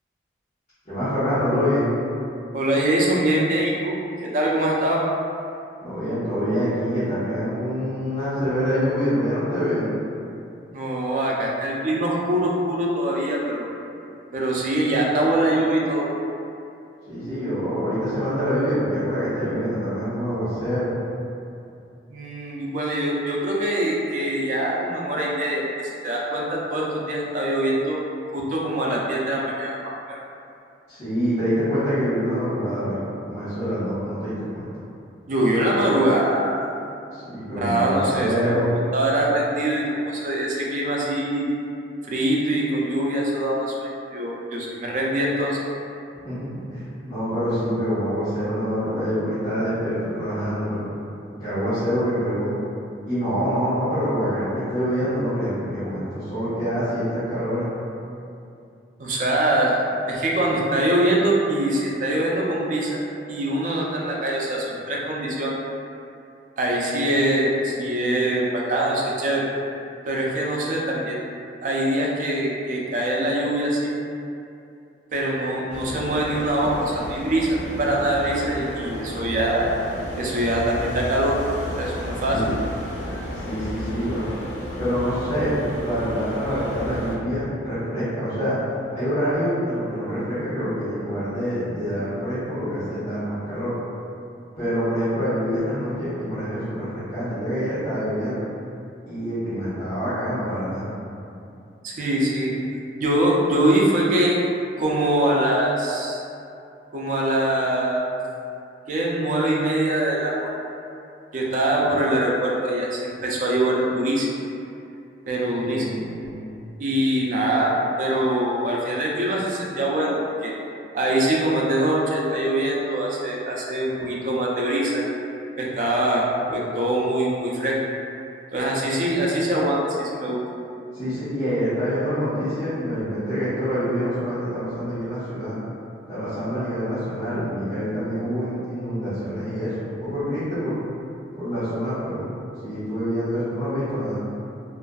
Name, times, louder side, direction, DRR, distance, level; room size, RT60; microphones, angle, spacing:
voice 1, 0.8-1.9 5.8-9.9 17.1-20.9 30.9-34.7 37.1-38.7 46.2-50.9 51.4-52.5 53.1-57.7 82.3-82.5 83.3-84.5 84.8-88.6 88.9-93.7 94.6-98.5 99.0-100.9 115.6-116.5 130.9-135.6 136.1-140.8 141.3-142.3 142.6-144.2, equal, 40° left, -18 dB, 1.1 m, -26 dB
voice 2, 2.5-5.0 10.7-13.7 14.3-16.1 22.1-28.0 28.3-30.2 35.3-36.7 37.6-38.6 38.9-41.5 42.1-45.6 59.0-63.0 63.3-65.6 66.6-69.5 70.1-71.2 71.6-73.9 75.1-79.7 80.2-81.4 81.8-82.5 101.8-102.5 103.0-104.4 104.8-106.2 106.9-108.1 108.9-110.5 111.3-114.3 115.3-116.0 116.8-120.5 120.9-125.0 125.6-127.8 128.5-130.4, right 1 dB, 45° right, -3 dB, 0.4 m, -23 dB
sound 1, 75.7-87.2, equal, 80° left, 0.4 m, -33 dB
2.4 x 2.3 x 2.3 m, 2.6 s
head